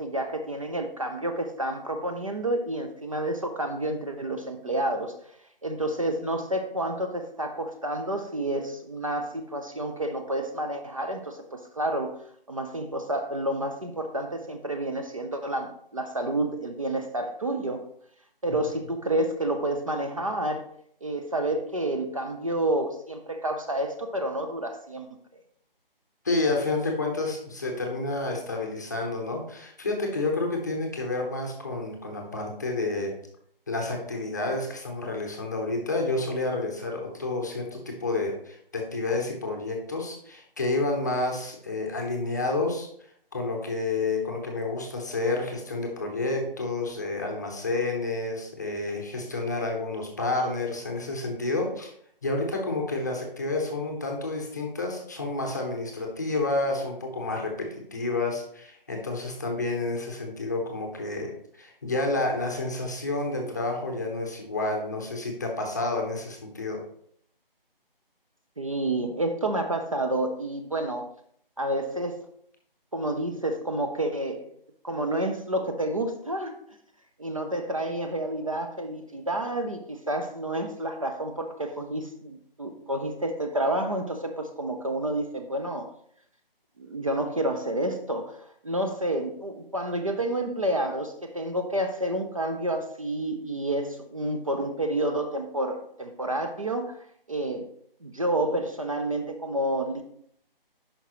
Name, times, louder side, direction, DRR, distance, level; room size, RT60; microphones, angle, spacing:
voice 1, 0.0-5.1 5.6-12.2 12.5-17.9 18.4-20.7 21.0-25.1 68.6-71.1 71.6-72.3 72.9-74.5 74.8-76.5 77.2-85.9 86.8-97.0 97.3-97.7 98.0-100.0, right 1 dB, 35° right, 6 dB, 0.6 m, -29 dB
voice 2, 26.2-33.1 33.7-42.9 43.3-51.9 52.2-66.8, left 2 dB, 20° left, 1 dB, 0.8 m, -29 dB
8.9 x 5.7 x 3.0 m, 0.66 s
figure-of-eight pair, 160°, 29 cm